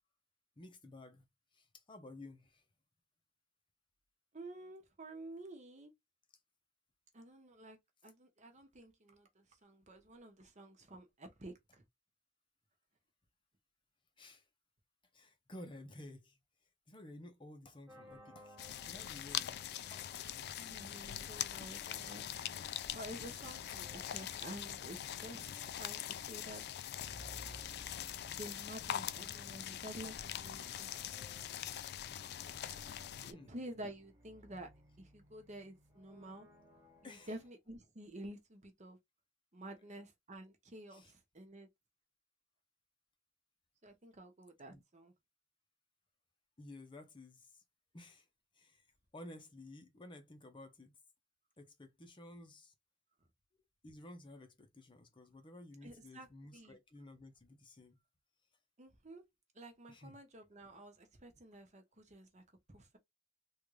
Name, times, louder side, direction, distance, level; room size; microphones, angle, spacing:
voice 1, 0.6-1.3 1.5-2.6 14.2-14.5 15.1-16.4 16.9-19.6 19.9-20.2 33.2-33.5 37.0-37.3 40.9-41.1 44.7-44.8 46.6-47.6 47.9-48.3 48.5-48.9 49.1-50.9 51.6-52.7 53.5-58.0 59.9-60.2, left 1 dB, 25° left, 0.7 m, -54 dB
voice 2, 4.3-5.9 7.1-7.8 8.0-11.8 20.6-26.6 28.3-30.9 33.2-34.7 35.0-36.5 37.0-39.0 39.5-41.7 43.8-45.1 55.8-56.8 58.8-59.2 59.5-62.4 62.7-63.0, right 1 dB, 35° right, 1.0 m, -51 dB
sound 1, 17.9-37.5, equal, 15° right, 1.0 m, -60 dB
sound 2, 18.6-33.3, left 11 dB, 55° left, 0.3 m, -43 dB
3.6 x 2.4 x 3.1 m
head